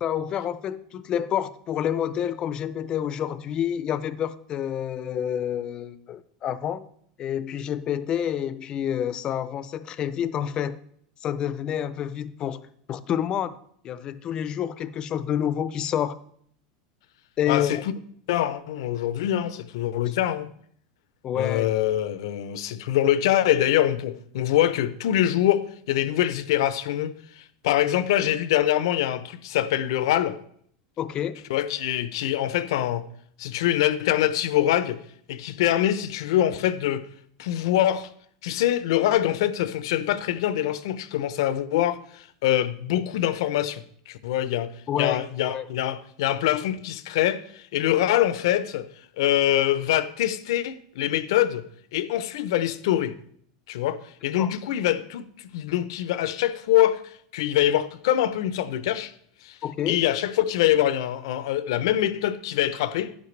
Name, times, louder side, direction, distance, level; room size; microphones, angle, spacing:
voice 1, 0.0-6.9 7.2-10.8 11.2-13.5 13.8-16.2 17.4-17.8 21.2-21.7 31.0-31.4 44.9-45.6 54.4-54.5 59.6-60.0, left 9 dB, 35° left, 0.6 m, -28 dB
voice 2, 17.5-17.9 18.3-20.5 21.3-30.4 31.5-33.1 33.4-35.0 35.3-37.1 37.4-38.1 38.4-51.6 51.9-53.1 53.7-59.1 59.4-59.6 59.9-63.1, left 12 dB, 75° left, 0.8 m, -24 dB
12.0 x 10.5 x 3.3 m
supercardioid pair, 140°, 3 cm